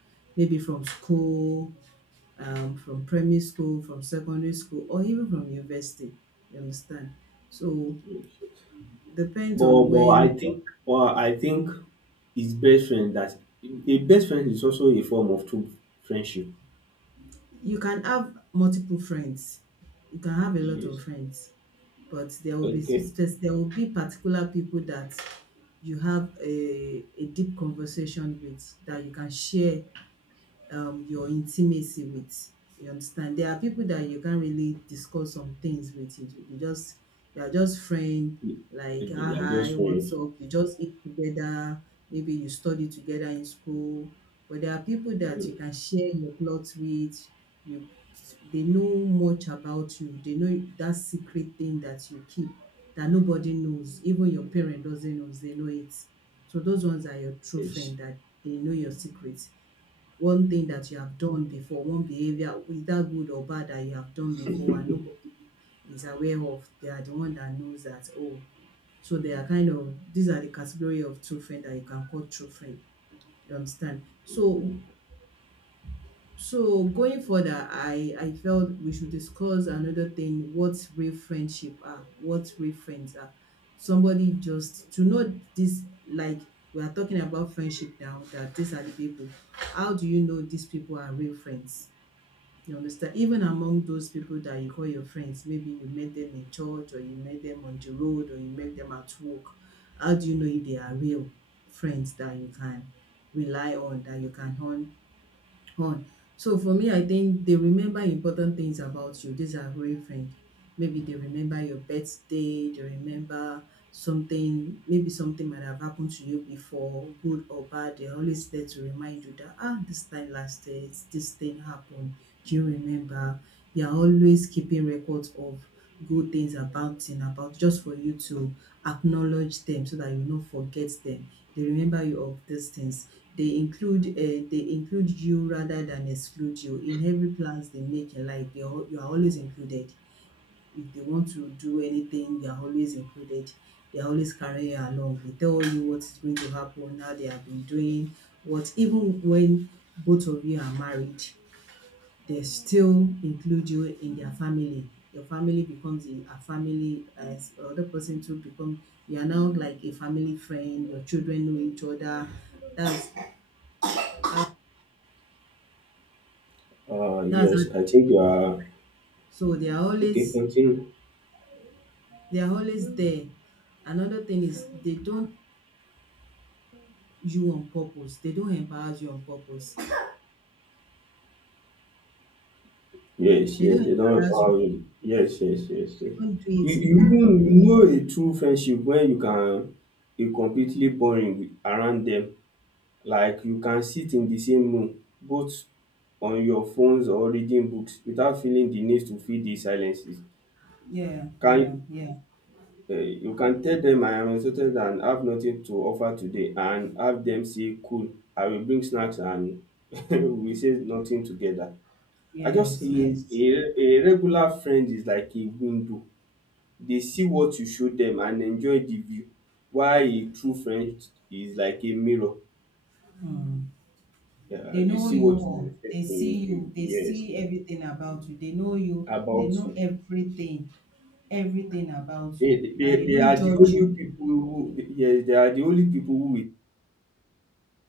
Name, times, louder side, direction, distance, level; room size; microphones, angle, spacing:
voice 1, 0.4-2.0 2.4-6.1 6.5-7.1 7.5-8.0 8.7-10.3 17.2-19.6 20.1-21.5 22.0-25.4 25.8-30.1 30.6-32.5 32.8-36.9 37.3-38.4 38.7-41.8 42.1-44.1 44.5-47.3 47.7-47.8 48.2-56.0 56.5-58.2 58.4-59.5 60.2-65.0 65.8-68.4 69.0-72.8 73.5-74.0 74.3-74.9 75.8-75.9 76.4-83.3 83.8-86.4 86.7-91.8 92.7-101.3 101.7-102.9 103.3-104.9 105.8-106.0 106.4-110.3 110.8-113.6 113.9-122.1 122.4-125.6 125.9-139.9 140.2-140.3 140.7-143.4 143.9-149.7 150.0-152.0 152.3-158.8 159.1-163.4 163.8-164.4 167.3-167.7 169.3-170.4 171.5-171.8 172.1-173.3 173.8-175.3 176.7-176.9 177.2-180.1 183.6-184.4 186.2-187.1 200.6-202.2 202.5-202.7 212.3-213.2 223.1-223.7 224.7-229.1 229.4-232.5 232.8-233.8, right 2 dB, 55° right, 0.7 m, -28 dB
voice 2, 9.6-10.5 10.9-11.8 12.4-13.3 13.6-15.7 16.1-16.5 20.7-20.9 22.6-23.1 38.4-38.5 39.0-40.1 45.4-45.5 57.6-57.9 64.5-65.0 136.9-137.0 166.9-168.7 170.1-170.9 183.2-184.8 185.0-186.2 186.6-189.7 190.2-192.3 193.0-195.0 195.2-195.6 196.2-200.2 201.4-201.8 202.9-209.6 209.9-211.7 212.4-216.0 216.8-219.2 219.7-220.9 221.3-222.3 224.5-227.1 229.1-229.5 232.4-236.4, equal, 25° right, 1.5 m, -22 dB
7.5 x 6.8 x 2.5 m
head